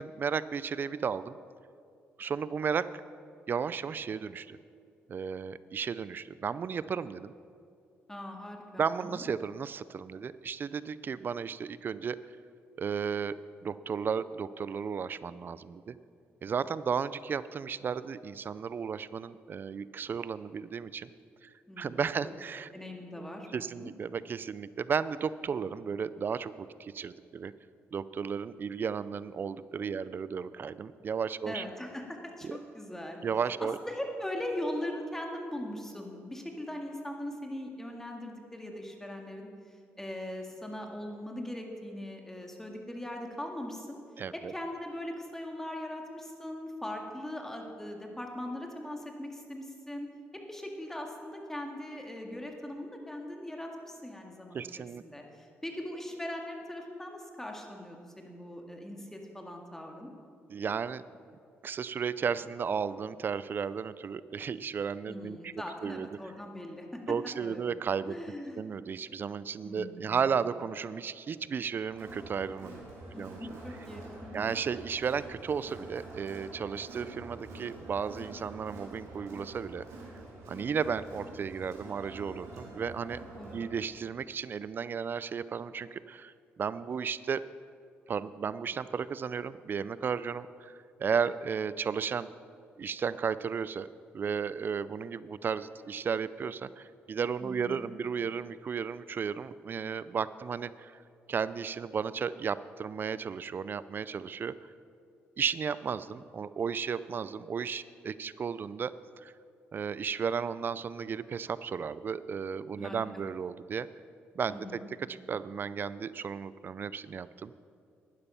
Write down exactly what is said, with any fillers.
merak ve içeriye bir daldım. Sonra bu merak yavaş yavaş şeye dönüştü, eee, işe dönüştü. "Ben bunu yaparım." dedim. A, harika. "Ben bunu nasıl yaparım, nasıl satarım?" dedi. İşte, dedi ki bana, işte, "İlk önce, eee, doktorlar doktorlara ulaşman lazım." dedi. E, zaten daha önceki yaptığım işlerde de insanlara ulaşmanın, eee, kısa yollarını bildiğim için ben Hımm. Deneyimin de var. Hı hı. kesinlikle ve kesinlikle ben de doktorların, böyle, daha çok vakit geçirdikleri, doktorların ilgi alanlarının oldukları yerlere doğru kaydım. Yavaş yavaş Evet. Çok güzel. yavaş yavaş Aslında hep böyle yollarını kendin bulmuşsun. Bir şekilde, hani, insanların seni yönlendirdikleri ya da işverenlerin, eee, sana olmanı gerektiğini, eee, söyledikleri yerde kalmamışsın. Hep Evet. kendine böyle kısa yollar yaratmışsın, farklı a ııı, departmanlara temas etmek istemişsin. Hep bir şekilde aslında kendi, eee, görev tanımını da kendin yaratmışsın, yani, zaman Kesin içerisinde. Peki bu işverenlerin tarafından nasıl karşılanıyordu senin bu, eee, inisiyatif alan tavrın? Yani, kısa süre içerisinde aldığım terfilerden ötürü işverenlerim beni Hımm, çok zaten evet, seviyordu. oradan belli. Çok seviyordu ve Evet. kaybetmek istemiyordu. Hiçbir zaman için de ya, Hımm. hâlâ da konuşurum. Hiç hiçbir işverenimle kötü ayrılmadım, biliyor musun? Çok iyi. Hı hı. Yani, şey, işveren kötü olsa bile, eee, çalıştığı firmadaki bazı insanlara mobbing uygulasa bile, hani, yine ben ortaya girerdim, aracı olurdum ve, hani, Evet. iyileştirmek için elimden gelen her şeyi yapardım. Çünkü ben bu işte par ben bu işten para kazanıyorum, bir emek harcıyorum. Eğer, eee, çalışan işten kaytarıyorsa ve, eee, bunun gibi bu tarz işler yapıyorsa gider Hı onu hı. uyarırım. bir uyarırım, iki uyarırım, üç uyarırım. Eee, baktım, hani, kendi işini bana ça yaptırmaya çalışıyor, onu yapmaya çalışıyor. İşini yapmazdım, o o işi yapmazdım. O iş eksik olduğunda, eee, işveren ondan sonra gelip hesap sorardı, eee, "Bu neden Harika. böyle oldu?" diye. Hı Ben de tek hı. tek açıklardım. Ben kendi sorumluluklarımın hepsini yaptım.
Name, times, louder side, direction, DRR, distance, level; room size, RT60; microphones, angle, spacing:
voice 1, 0.0-1.4 2.2-2.9 3.5-4.6 5.1-7.3 8.8-12.2 12.8-16.0 16.4-21.1 21.4-21.5 21.8-22.7 23.1-23.2 23.5-27.5 27.9-31.6 32.4-32.6 33.2-33.8 44.2-44.5 54.5-55.0 60.5-61.0 61.6-65.5 65.8-66.1 67.1-68.2 68.6-72.8 73.1-73.6 74.3-79.9 80.5-83.2 83.5-87.4 88.1-92.3 92.8-93.9 94.1-101.0 101.3-104.7 105.4-108.9 109.2-109.3 109.7-113.9 114.4-114.8 115.1-117.5, right 6 dB, 45° right, 16 dB, 0.4 m, -34 dB
voice 2, 8.1-9.2 21.7-22.4 22.7-23.5 23.7-23.9 31.5-33.2 33.9-44.0 44.3-50.1 50.3-60.1 65.1-67.0 67.4-67.6 68.1-68.6 69.6-70.1 73.1-74.5 83.4-83.6 97.4-98.0 112.8-113.2 114.5-114.9, left 1 dB, 10° left, 2 dB, 1.9 m, -40 dB
Crowd, 71.9-83.6, right 2 dB, 85° right, 3.3 m, -46 dB
11.5 x 9.8 x 5.7 m, 2.4 s
cardioid pair, 80°, 5 cm